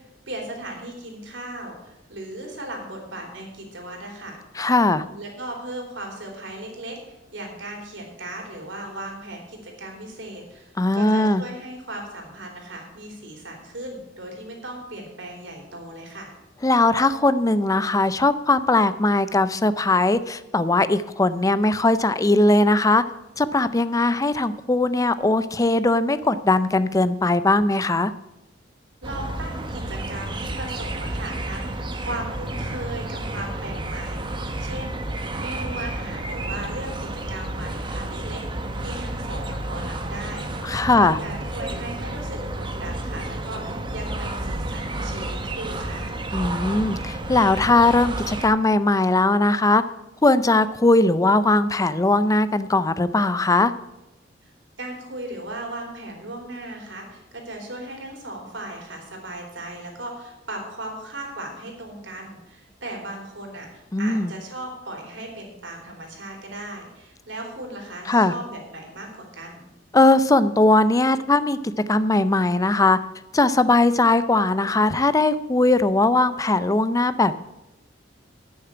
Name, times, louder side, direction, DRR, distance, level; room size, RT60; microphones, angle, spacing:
voice 1, 0.0-4.4 5.1-16.4 29.0-46.2 54.4-54.5 54.8-69.7, right 1 dB, 80° right, 1 dB, 3.3 m, -37 dB
voice 2, 4.6-5.0 10.8-11.4 16.6-23.0 23.4-28.1 40.6-41.2 46.3-49.8 50.2-53.7 63.9-64.3 68.1-68.3 69.9-71.6 71.9-73.0 73.3-77.3, left 2 dB, 20° left, 13 dB, 0.5 m, -19 dB
sound 1, 29.0-48.5, right 1 dB, 25° right, 1.0 m, -31 dB
9.8 x 6.7 x 8.8 m, 0.95 s
head